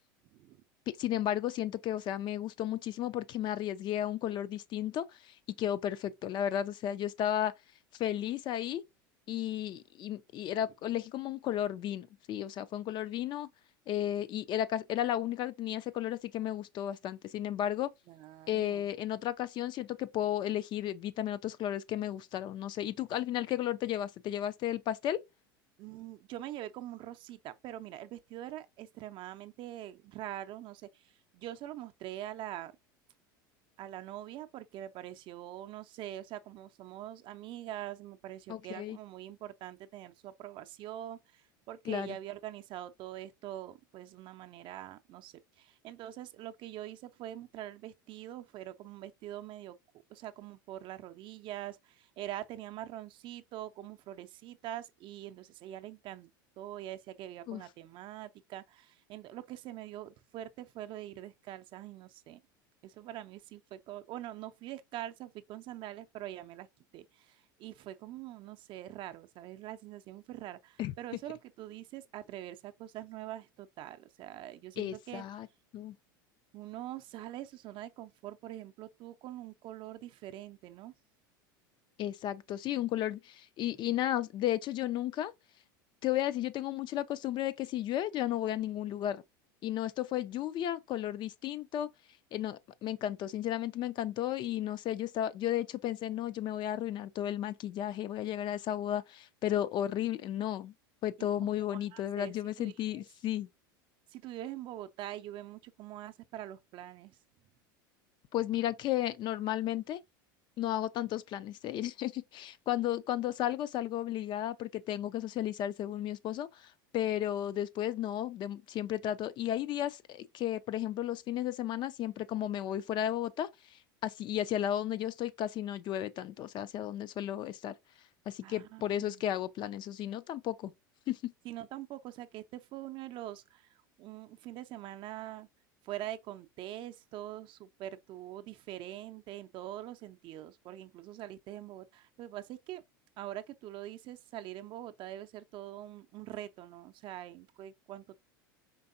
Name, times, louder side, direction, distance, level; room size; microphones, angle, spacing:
voice 1, 1.0-7.5 7.9-8.8 9.3-13.5 13.9-17.9 18.5-25.2 38.5-39.0 41.9-42.2 57.5-57.6 70.8-70.9 74.8-75.5 75.7-76.0 82.0-85.3 86.0-89.2 89.6-91.9 92.3-100.7 101.0-103.5 108.3-110.0 110.6-127.7 128.3-130.7 131.1-131.3, left 12 dB, 40° left, 0.4 m, -34 dB
voice 2, 18.1-18.9 25.8-32.7 33.8-49.8 50.1-56.3 56.6-62.4 62.8-66.7 66.9-75.2 76.5-80.9 101.7-103.0 104.1-107.2 128.4-128.8 129.1-129.2 131.4-133.7 134.0-135.5 135.8-142.8 143.2-148.2, right 13 dB, 45° right, 0.5 m, -44 dB
4.6 x 3.4 x 2.5 m
hypercardioid pair, 90°, 11 cm